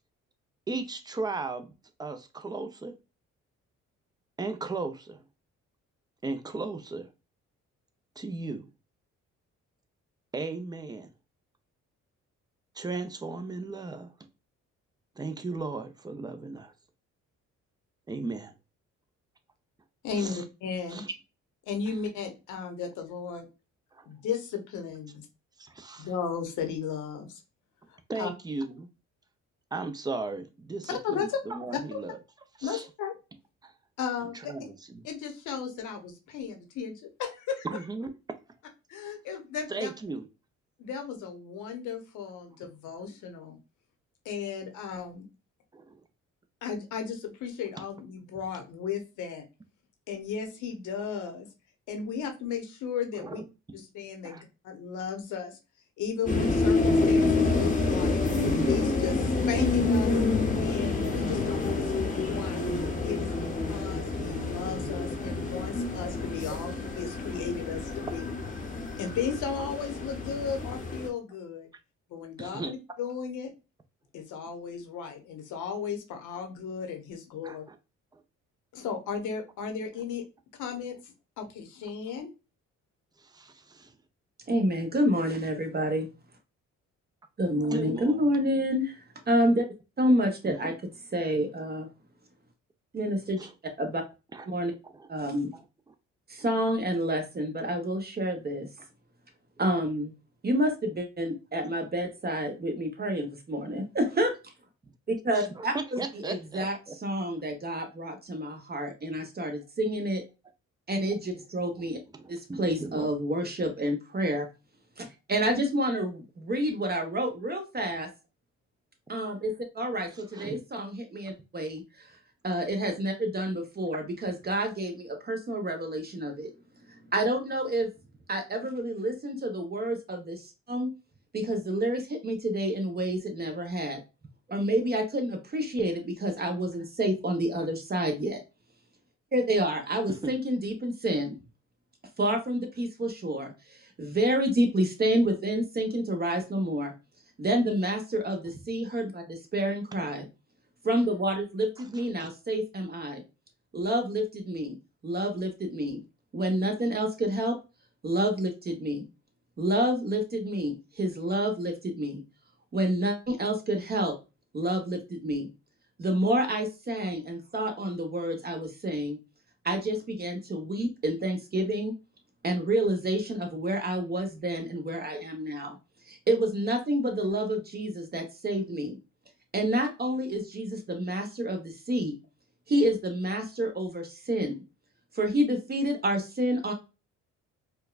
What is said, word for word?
Each trial us closer and closer and closer to you. Amen. Transform in love. Thank you, Lord, for loving us. Amen. Amen. And you meant um, that the Lord disciplines those that he loves. Thank um, you. I'm sorry. Disciplines the one he loves. That's okay. Um, it, it just shows that I was paying attention. Mm-hmm. it, that, Thank that, you. That was a wonderful devotional. And um, I, I just appreciate all that you brought with that. And yes, he does. And we have to make sure that we understand that God loves us, even when circumstances are he's just spanking us, and we just don't understand why. It's because he loves us and wants us to be all he has created us to be. And things don't always look good or feel good, but when God is doing it, it's always right, and it's always for our good and his glory. So are there are there any comments? Okay, Shan. Amen. Good morning, everybody. Good morning. Good morning. Um, there's so much that I could say, uh, Minister, about this morning um, song and lesson, but I will share this. Um, you must have been at my bedside with me praying this morning. Because that was the exact song that God brought to my heart, and I started singing it, and it just drove me into this place of worship and prayer. And I just want to read what I wrote real fast. Um, it said, all right, so today's song hit me in a way uh, it has never done before, because God gave me a personal revelation of it. I don't know if I ever really listened to the words of this song, because the lyrics hit me today in ways it never had. Or maybe I couldn't appreciate it because I wasn't safe on the other side yet. Here they are. I was sinking deep in sin, far from the peaceful shore, very deeply stained within, sinking to rise no more. Then the master of the sea heard my despairing cry. From the waters lifted me, now safe am I. Love lifted me, love lifted me. When nothing else could help, love lifted me. Love lifted me, his love lifted me. When nothing else could help, love lifted me. The more I sang and thought on the words I was saying, I just began to weep in thanksgiving and realization of where I was then and where I am now. It was nothing but the love of Jesus that saved me. And not only is Jesus the master of the sea, he is the master over sin. For he defeated our sin on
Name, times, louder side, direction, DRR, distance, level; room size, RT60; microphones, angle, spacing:
voice 1, 0.7-1.7 2.0-3.0 4.4-5.2 6.2-7.1 8.2-8.7 10.3-11.1 12.8-14.1 15.2-16.7 18.1-18.5 20.2-20.4 20.9-21.1 21.9-22.0 23.9-24.1 25.6-26.1 28.1-28.9 29.7-32.2 32.6-32.9 33.6-33.7 34.3-35.0 37.6-38.4 39.7-40.2 45.7-46.0 53.2-53.4 54.2-54.4 61.8-61.9 63.3-63.4 72.4-72.7 77.4-77.8 78.1-78.2 83.2-83.9 87.7-88.3 90.4-90.8 93.4-93.5 94.3-94.5 94.8-95.1 95.5-95.9 105.4-106.9 111.8-113.1 120.1-120.6 140.1-140.3 152.2-152.3, right 3 dB, 15° right, 8 dB, 0.5 m, -36 dB
voice 2, 20.0-21.0 21.7-23.5 24.1-25.3 26.0-27.4 28.2-28.3 30.9-31.4 32.6-33.1 34.0-34.7 35.0-36.9 37.2-37.7 38.9-39.9 40.8-43.6 44.2-45.3 46.6-49.4 50.1-51.5 51.9-53.4 53.7-55.6 56.0-58.2 58.6-60.2 60.6-61.8 62.3-62.7 63.0-66.7 66.9-68.2 69.0-71.7 72.1-73.5 74.1-77.6 78.7-80.2 80.6-82.3 87.5-88.0, left 6 dB, 85° left, 5 dB, 0.9 m, -35 dB
sound 1, 56.3-71.1, left 3 dB, 25° left, 0.8 m, -28 dB
voice 3, 84.5-86.1 87.4-89.7 90.0-90.7 91.1-91.9 92.9-93.4 93.8-94.0 94.5-94.7 95.1-95.5 96.3-98.7 99.6-100.1 100.4-104.3 105.1-110.2 110.9-112.0 112.3-114.5 115.0-118.1 119.1-122.1 122.4-126.5 127.1-127.9 128.3-130.9 131.3-134.0 134.5-138.4 139.3-141.4 142.2-146.9 147.4-150.3 150.8-153.2 153.7-154.8 155.0-156.0 156.3-157.6 158.0-159.1 159.6-162.2 162.7-164.1 164.5-165.5 166.0-169.2 169.6-171.9 172.4-175.8 176.1-178.9 179.5-182.1 182.7-184.6 185.1-186.7, right 1 dB, 30° right, 4 dB, 1.0 m, -29 dB
4.4 x 2.2 x 2.3 m, 0.29 s
cardioid pair, 90°, 30 cm